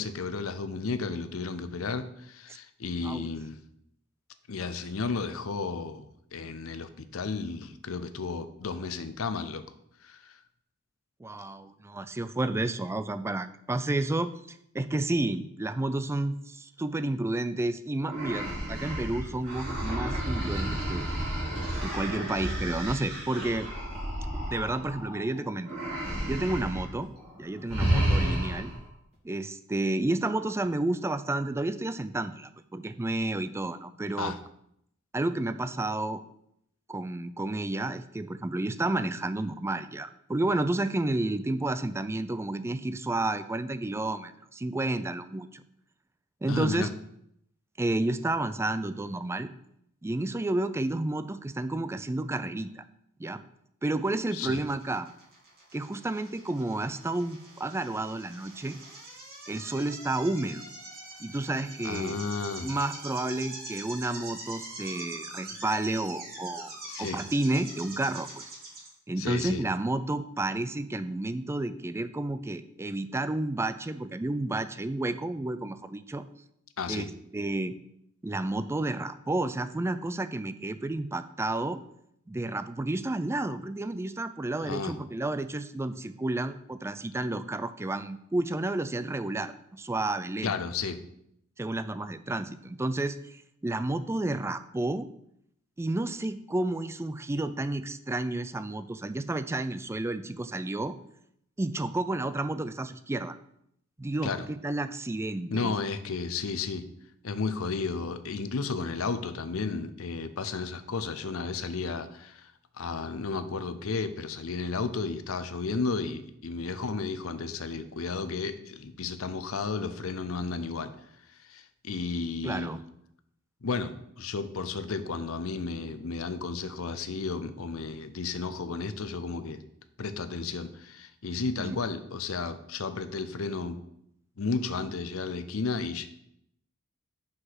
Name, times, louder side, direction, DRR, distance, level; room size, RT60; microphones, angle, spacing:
voice 1, 0.0-3.6 4.5-6.0 6.3-9.7 10.0-10.3 27.8-28.1 34.2-34.4 46.5-46.9 54.3-54.6 61.8-62.7 66.9-67.2 69.2-69.6 76.8-77.1 84.6-84.9 90.4-91.0 104.2-104.4 105.5-106.9 107.2-112.5 112.8-120.9 121.5-122.8 123.6-129.6 130.0-133.8 134.4-136.1, left 4 dB, 80° left, 11 dB, 0.6 m, -33 dB
voice 2, 11.2-21.1 21.8-23.7 24.5-25.7 26.3-27.1 27.4-28.7 29.2-34.3 35.1-36.2 36.9-45.6 46.4-46.9 47.8-49.5 50.0-52.8 53.2-53.4 53.8-55.1 55.7-58.8 59.5-60.6 61.2-62.2 62.6-68.5 69.1-76.2 76.9-77.8 78.2-81.8 82.3-90.5 91.6-95.1 95.8-100.9 101.6-103.4 104.0-105.7 122.4-122.8 131.6-131.8, right 2 dB, 10° right, 12 dB, 0.3 m, -31 dB
sound 1, 18.1-25.2 25.6-26.9 27.2-27.3 27.7-28.8, right 1 dB, 30° right, 3.3 m, -31 dB
sound 2, 54.5-68.9, right 2 dB, 50° right, 3.1 m, -44 dB
5.8 x 5.4 x 5.9 m, 0.74 s
head